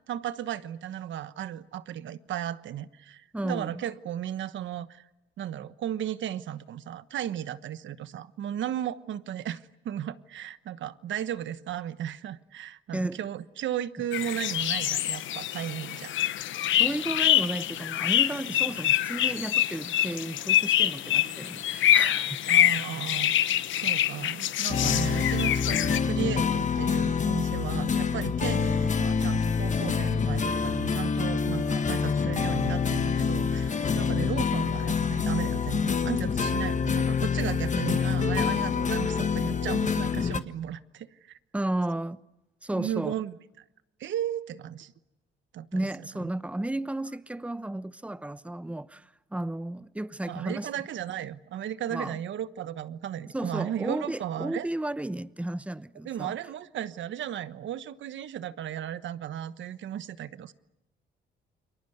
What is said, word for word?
単発バイトみたいなのがあるアプリがいっぱいあってね。うだからん。結構みんなその、なんだろう、コンビニ店員さんとかもさ、タイミーだったりするとさ、もうなんも、本当にすごい、なんか、大丈夫ですかみたいな。あの、え、教、教育も何もないじゃん、やっぱタイミーじゃん。教育が何もないっていうか、アメリカなんてそもそも普通に雇ってる店員教育してんのってなってる。ああ、そうか。なんかね、うちの近くのクリエイトっていうお店は、やっぱり店員がちゃんと高校生とかとかでもちゃんとなんか配達するようになってるけど、なんかね、ローソンがやっぱりダメだよね。挨拶しないの。なんかこっちが逆に、ああ、ありがとうございますとか言っちゃうもん、なんか商品もらって。ああ、そうそう。無言みたいな。えーって感じだったりすね、るかそう、なんかアメリカの接客はさ、ほんとクソだからさ、もう、あの、よく最近話して、アメリカだけじゃないよ。アメリカだけじゃない。まあ、ヨーロッパとかもかなり、そうまあ、そう、ヨーロッパ欧米、はあれ欧米悪いねって話なんだけどさ、でもあれ、もしかしてあれじゃないの黄色人種だからやられたんかなという気もしてたけど。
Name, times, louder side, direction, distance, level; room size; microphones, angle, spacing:
voice 1, 0.1-5.1 5.4-16.1 22.5-41.4 42.7-43.3 44.0-44.9 45.5-46.3 50.3-54.7 56.0-60.5, right 10 dB, 70° right, 1.2 m, -35 dB
voice 2, 3.3-3.8 12.9-13.2 16.8-22.4 41.5-42.2 42.6-43.1 45.7-50.7 51.9-52.2 53.3-56.4, right 1 dB, 5° right, 0.9 m, -33 dB
sound 1, 14.1-26.0, left 12 dB, 80° left, 1.1 m, -26 dB
sound 2, 24.7-40.4, left 6 dB, 40° left, 1.4 m, -26 dB
29.0 x 23.5 x 8.0 m
cardioid pair, 90°, 20 cm